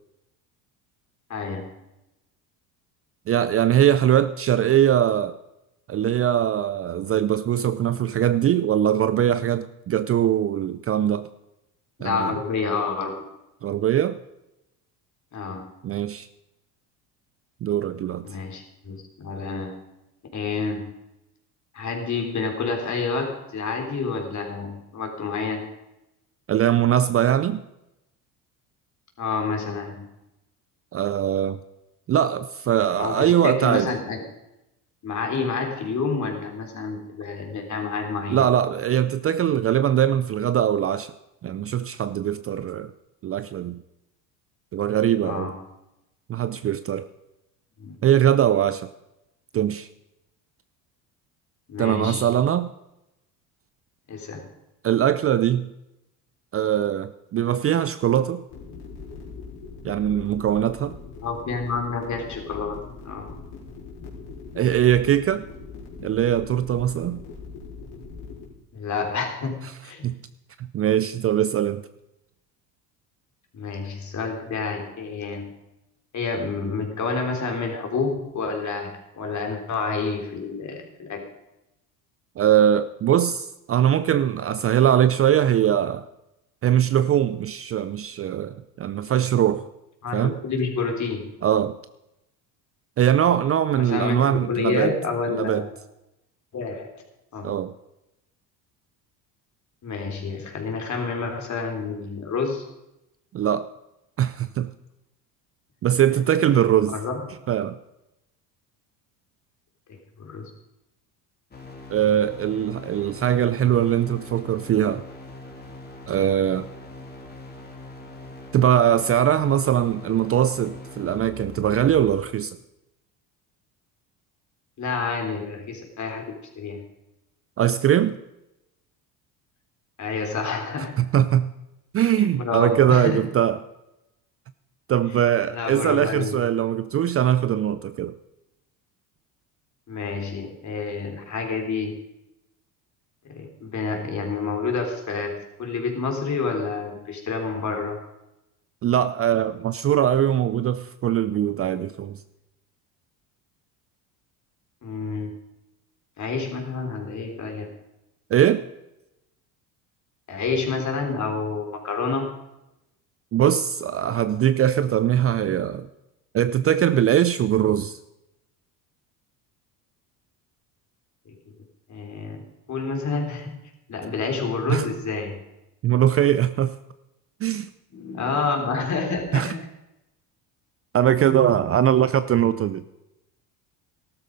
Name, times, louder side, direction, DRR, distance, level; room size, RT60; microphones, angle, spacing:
voice 1, 1.3-1.7 12.0-13.2 15.3-15.7 18.2-19.8 20.3-20.9 21.7-25.7 29.2-30.1 33.0-34.2 35.0-38.5 45.2-45.6 47.8-48.0 51.7-52.3 54.1-54.5 61.2-62.8 63.0-63.3 68.7-70.1 73.5-75.5 76.1-81.3 90.0-91.3 93.7-95.7 96.5-96.9 97.3-97.5 99.8-102.7 106.9-107.2 109.9-110.5 111.9-112.3 124.8-126.8 130.0-131.0 132.0-133.2 135.1-135.2 135.5-136.4 139.9-142.0 143.3-148.0 154.8-155.4 156.2-157.7 160.3-162.3 171.3-171.5 171.9-172.4 172.7-173.6 173.9-175.4 177.9-179.6, left 4 dB, 40° left, 3 dB, 3.7 m, -29 dB
voice 2, 3.3-5.4 5.9-11.3 12.0-12.3 13.6-14.2 15.8-16.3 17.6-18.3 26.5-27.6 30.9-31.6 32.1-33.9 38.3-41.1 41.4-42.9 43.2-43.8 44.7-45.5 46.3-47.1 48.0-48.9 49.5-49.9 51.8-52.7 54.8-55.7 56.5-58.4 59.8-61.0 64.6-65.5 66.0-67.2 70.0-70.2 70.6-71.8 82.4-86.1 86.6-89.7 90.1-90.3 91.4-91.8 93.0-94.9 95.3-95.7 97.4-97.7 103.3-103.7 104.2-104.7 105.8-107.0 107.5-107.8 111.9-115.0 116.1-116.7 118.5-122.6 127.6-128.2 131.0-131.5 131.9-133.6 134.9-138.1 148.8-152.2 158.3-158.7 163.3-165.9 166.3-168.0 174.7-174.8 175.8-176.8 177.4-177.7 179.3-179.5 180.9-182.9, right 10 dB, 35° right, 14 dB, 0.5 m, -21 dB
sound 1, 58.5-68.5, left 4 dB, 60° left, 4.4 m, -41 dB
sound 2, 111.5-122.2, left 2 dB, 20° left, 3.0 m, -42 dB
14.0 x 12.5 x 5.3 m, 0.91 s
supercardioid pair, 90°, 43 cm